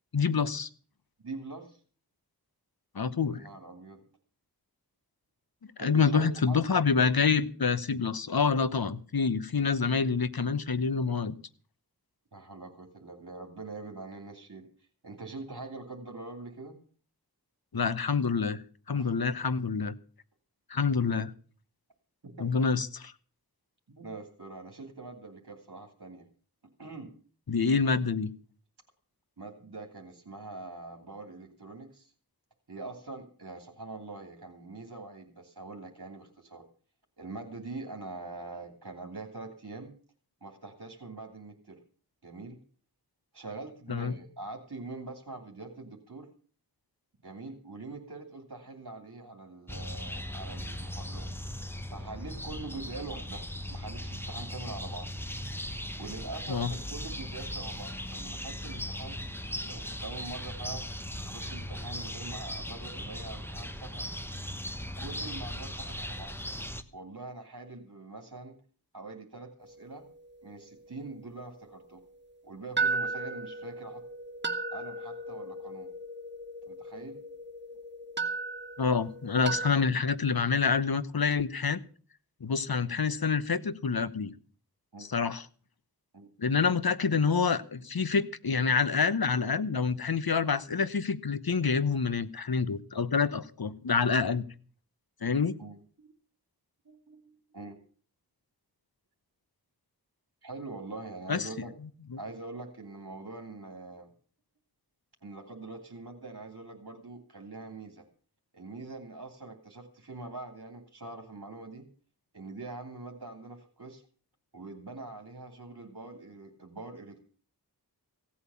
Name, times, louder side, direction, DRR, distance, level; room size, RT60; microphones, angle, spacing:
voice 1, 0.1-0.7 2.9-3.4 5.8-11.3 17.7-19.9 20.7-21.3 22.4-23.1 27.5-28.3 43.9-44.1 56.5-56.7 78.8-81.8 82.4-84.3 85.0-85.5 86.4-94.5 95.2-95.5 101.3-101.5 102.1-102.2, left 5 dB, 60° left, 16 dB, 1.0 m, -27 dB
voice 2, 1.2-1.8 3.3-4.0 5.8-6.6 12.3-14.7 15.0-16.8 18.9-19.1 22.2-22.5 23.9-26.2 26.8-27.1 29.4-32.1 32.7-36.6 37.2-39.9 40.4-41.8 42.2-42.6 43.3-46.3 47.2-51.3 51.6-55.1 56.0-59.2 59.6-60.9 61.2-64.1 65.0-66.3 66.9-68.6 68.9-70.0 70.4-72.0 72.4-74.0 74.7-75.9 76.7-77.2 84.9-85.1 86.1-86.3 95.6-95.8 96.8-97.8 100.4-101.7 102.2-104.1 105.2-108.0 108.5-111.8 112.3-114.0 114.5-117.2, right 3 dB, 55° right, 2 dB, 2.6 m, -43 dB
sound 1, 49.7-66.8, equal, 5° left, 1.2 m, -38 dB
sound 2, 69.6-71.3 71.6-71.7 72.8-79.7, right 3 dB, 25° right, 1.5 m, -36 dB
16.5 x 8.5 x 7.0 m, 0.41 s
wide cardioid pair, 40°, 40 cm